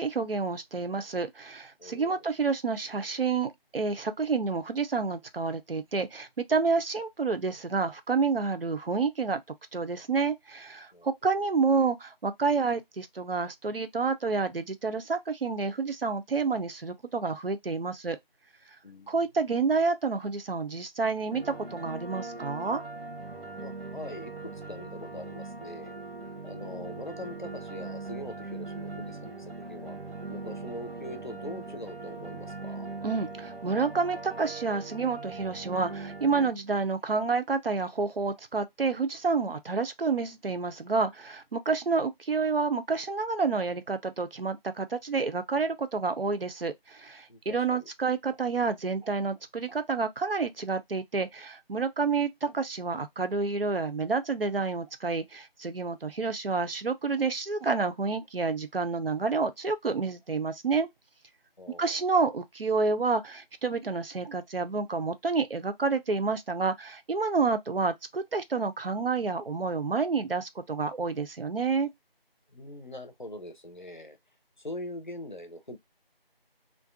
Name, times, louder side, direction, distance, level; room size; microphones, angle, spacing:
voice 1, 0.0-9.4 9.7-18.2 19.1-22.8 33.0-60.9 61.8-71.9, right 4 dB, 70° right, 0.5 m, -29 dB
voice 2, 1.8-2.3 10.9-11.1 11.3-11.5 18.8-19.1 23.6-25.9 26.4-30.0 30.3-32.9 47.3-47.9 61.6-62.0 72.5-74.2 74.6-75.8, left 1 dB, 50° left, 0.6 m, -42 dB
sound 1, 21.3-36.5, right 3 dB, 85° right, 0.9 m, -40 dB
2.5 x 2.2 x 2.3 m
figure-of-eight pair, 175°, 30 cm